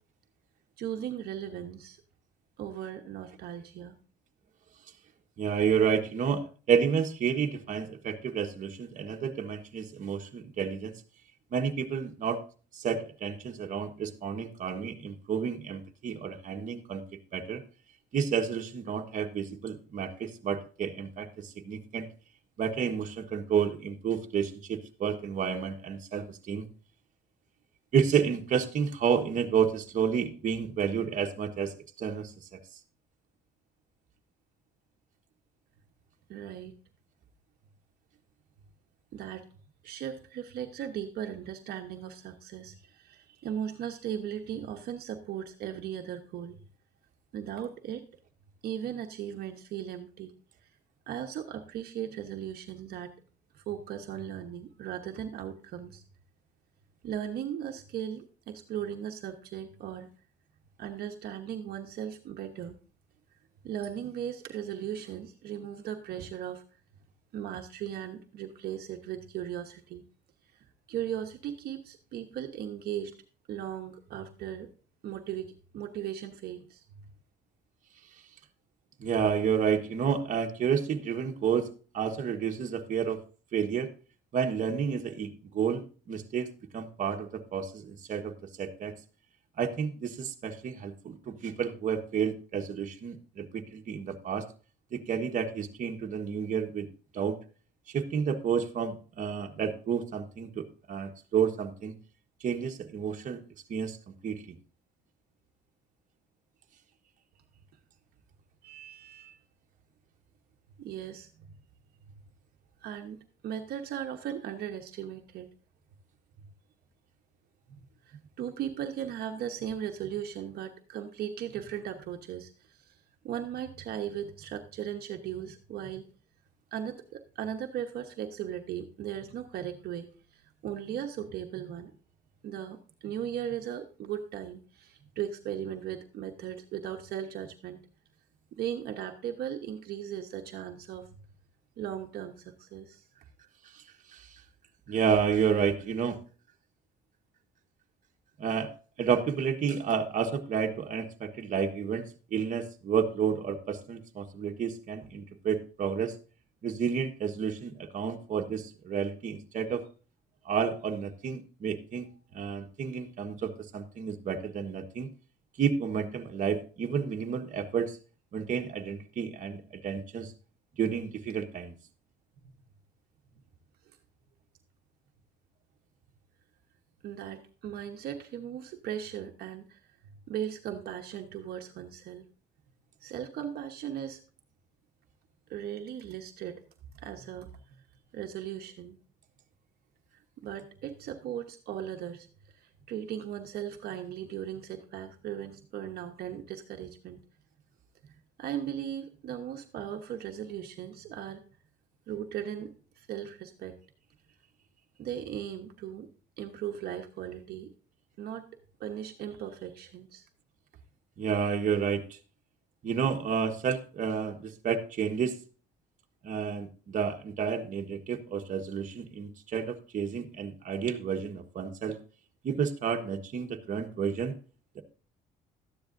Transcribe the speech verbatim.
choosing relevance over nostalgia. Yeah, you're right. You know, relevance really defines effective resolutions. Another dimension is emotional intelligence. Many people not set attentions around responding calmly, improving empathy, or handling conflict better. These resolutions don't have visible metrics, but their impact is significant. Better emotional control improves relationships, work environment, and self-esteem. It's interesting how inner growth is slowly being valued as much as external success. Right. That shift reflects a deeper understanding of success. Emotional stability often supports every other goal. Without it, even achievements feel empty. I also appreciate resolutions that focus on learning rather than outcomes. Learning a skill, exploring a subject, or understanding oneself better. Learning based resolutions remove the pressure of mastery and replace it with curiosity. Curiosity keeps people engaged long after motiva- motivation fades. Yeah, you're right. You know, uh, curiosity driven goals also reduces the fear of failure. When learning is a e- goal, mistakes become part of the process instead of the setbacks. I think this is especially helpful to people who have failed resolution repeatedly in the past. They carry that history into the new year with doubt. Shifting the approach from uh, that prove something to uh, explore something changes the emotional experience completely. Yes, and methods are often underestimated. Two people can have the same resolution but completely different approaches. One might try with structure and schedules, while another, another prefers flexibility. There is no correct way, only a suitable one. The new year is a good time to experiment with methods without self judgment. Being adaptable increases the chance of long term success. Yeah, you're right. You know, Uh, adaptability are also applied to unexpected life events. Illness, workload, or personal responsibilities can interpret progress. Resilient resolution account for this reality instead of all or nothing. Make think, uh, think in terms of the something is better than nothing. Keep momentum alive. Even minimal efforts maintain identity and attentions during difficult times. That mindset removes pressure and builds compassion towards oneself. Self compassion is rarely listed as a resolution, but it supports all others. Treating oneself kindly during setbacks prevents burnout and discouragement. I believe the most powerful resolutions are rooted in self respect. They aim to improve life quality, not punish imperfections. Yeah, you're right. You know, uh, self uh, respect changes uh, the entire narrative of resolution. Instead of chasing an ideal version of oneself, people start nurturing the current version.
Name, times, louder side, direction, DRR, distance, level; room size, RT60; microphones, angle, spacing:
voice 1, 0.8-2.0 2.6-3.9 36.3-36.7 39.1-39.5 39.8-46.6 47.3-48.0 48.6-50.3 51.1-53.1 53.5-56.0 57.0-60.1 60.8-62.8 63.6-66.6 67.3-70.0 70.9-73.1 73.5-74.7 75.0-76.8 108.6-109.4 110.8-111.5 112.8-115.5 117.7-122.9 123.2-126.1 126.7-131.9 132.4-137.8 138.5-141.1 141.8-143.0 177.0-179.8 180.3-182.2 183.0-184.2 185.5-186.6 187.0-187.8 188.1-189.0 190.4-192.3 192.6-197.2 198.0-198.1 198.4-201.4 202.1-203.8 205.0-206.1 206.4-207.7 208.2-208.5 208.8-210.2, right 10 dB, 65° right, 4 dB, 1.1 m, -37 dB
voice 2, 5.4-11.0 11.5-12.4 12.7-17.0 17.3-17.6 18.1-22.1 22.6-26.7 27.9-32.6 79.0-81.7 81.9-83.2 83.5-83.9 84.3-88.9 89.6-94.5 94.9-96.9 97.1-97.4 97.9-101.9 102.4-103.4 103.7-104.6 143.7-143.8 144.1-144.3 144.9-146.2 148.4-148.7 149.0-156.2 156.6-159.8 160.4-162.1 162.3-165.1 165.6-168.0 168.3-170.3 170.8-171.7 211.2-212.0 212.8-215.4 216.2-222.0 222.4-224.3 224.7-224.8, right 7 dB, 50° right, 4 dB, 1.3 m, -30 dB
13.5 x 10.5 x 2.6 m, 0.37 s
cardioid pair, 110°, 17 cm